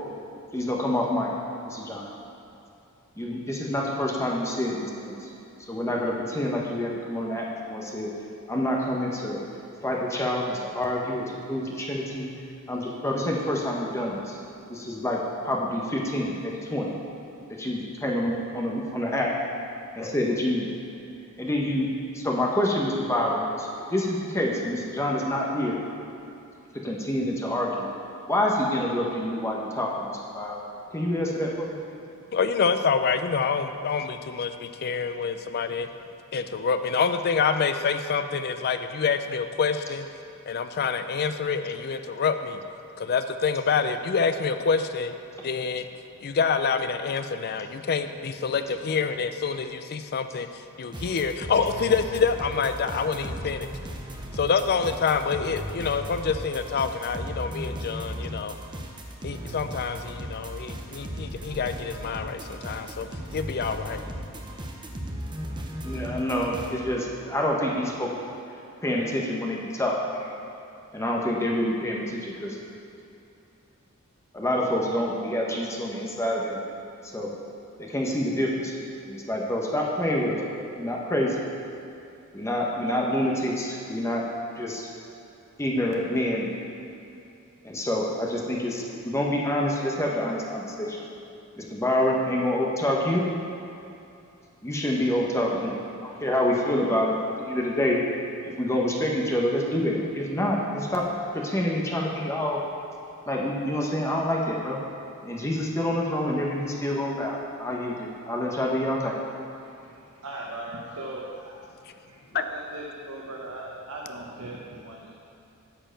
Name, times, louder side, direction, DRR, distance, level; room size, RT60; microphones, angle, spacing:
voice 1, 0.5-1.3 1.6-2.1 3.2-5.3 5.7-8.1 8.5-9.4 9.8-12.3 12.7-14.4 14.7-16.9 17.6-19.3 20.0-20.7 21.4-21.9 22.1-25.8 26.8-27.8 28.3-30.6 30.9-31.7 65.8-68.1 68.8-70.3 70.9-72.6 74.3-76.6 77.1-77.3 77.8-78.8 79.0-81.3 82.3-84.2 84.6-84.9 85.6-86.5 87.6-91.0 91.6-93.2 94.6-97.2 97.4-98.0 98.6-101.0 101.3-102.6 103.3-104.8 105.2-109.1, left 1 dB, 15° left, -2 dB, 0.9 m, -27 dB
voice 2, 32.3-35.9 36.3-40.1 40.5-42.6 43.0-45.1 45.4-45.8 46.2-50.5 50.8-53.7 54.3-58.6 59.2-63.1 63.3-64.0, left 5 dB, 45° left, 9 dB, 0.4 m, -27 dB
sound 1, 50.9-66.8, equal, 20° right, 0.8 m, -36 dB
voice 3, 95.0-95.4 96.1-96.8 97.2-97.3 109.6-111.6 112.1-115.1, right 1 dB, 80° right, -3 dB, 1.0 m, -39 dB
10.5 x 4.6 x 7.4 m, 2.7 s
head